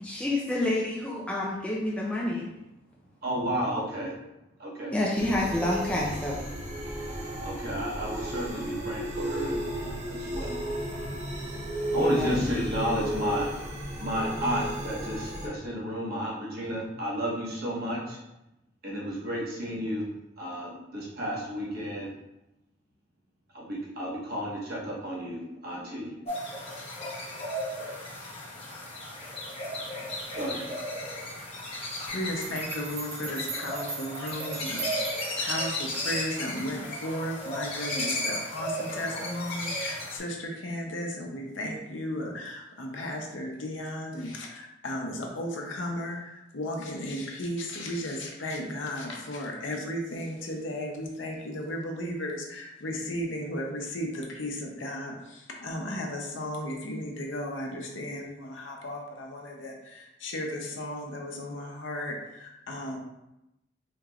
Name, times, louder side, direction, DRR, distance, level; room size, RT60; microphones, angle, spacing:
voice 1, 0.0-2.5 4.9-6.4 12.0-12.8, left 1 dB, 5° left, -4 dB, 0.4 m, -29 dB
voice 2, 3.2-4.1 4.6-4.9 7.4-10.6 11.9-13.5 14.0-18.2 18.8-20.0 20.4-22.1 23.5-26.1 28.2-28.3 30.3-30.7, equal, 55° right, -5 dB, 1.1 m, -32 dB
sound 1, 5.2-15.5, right 1 dB, 35° right, 0.9 m, -33 dB
sound 2, 26.3-40.2, left 1 dB, 30° left, 1.0 m, -34 dB
voice 3, 32.1-35.1 35.4-63.0, left 1 dB, 75° left, 1 dB, 0.7 m, -35 dB
sound 3, 32.4-35.6, right 5 dB, 85° right, 0.6 m, -39 dB
4.4 x 2.9 x 2.4 m, 0.90 s
head